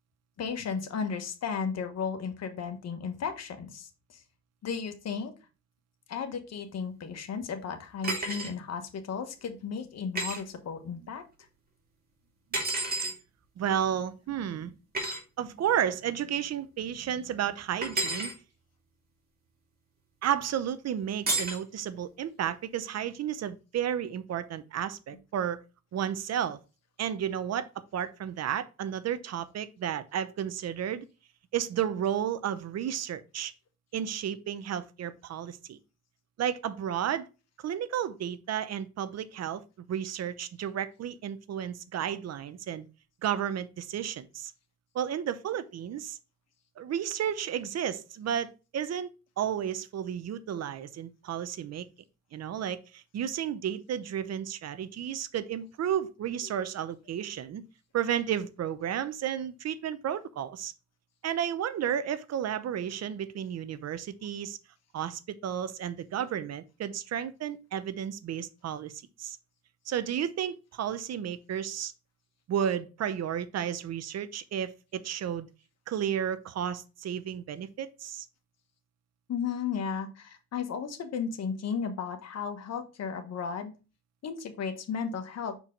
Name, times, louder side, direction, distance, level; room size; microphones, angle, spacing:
voice 1, 0.4-4.2 4.6-5.3 6.1-11.3 79.3-83.7 84.2-85.6, left 6 dB, 60° left, 1.3 m, -34 dB
sound 1, 8.0-8.5 10.1-10.4 12.5-13.2 14.9-15.2 17.8-18.3 21.3-21.6, right 2 dB, 30° right, 2.4 m, -30 dB
voice 2, 13.6-14.7 15.4-18.3 20.2-25.6 25.9-26.6 27.0-31.0 31.5-33.5 33.9-35.8 36.4-37.3 37.6-42.9 43.2-44.5 44.9-46.2 46.8-49.1 49.4-51.9 52.3-57.6 57.9-60.7 61.2-64.6 64.9-68.9 69.2-69.4 69.9-71.9 72.5-75.5 75.9-78.3, right 9 dB, 60° right, 0.8 m, -32 dB
5.6 x 4.7 x 3.8 m
cardioid pair, 90°, 30 cm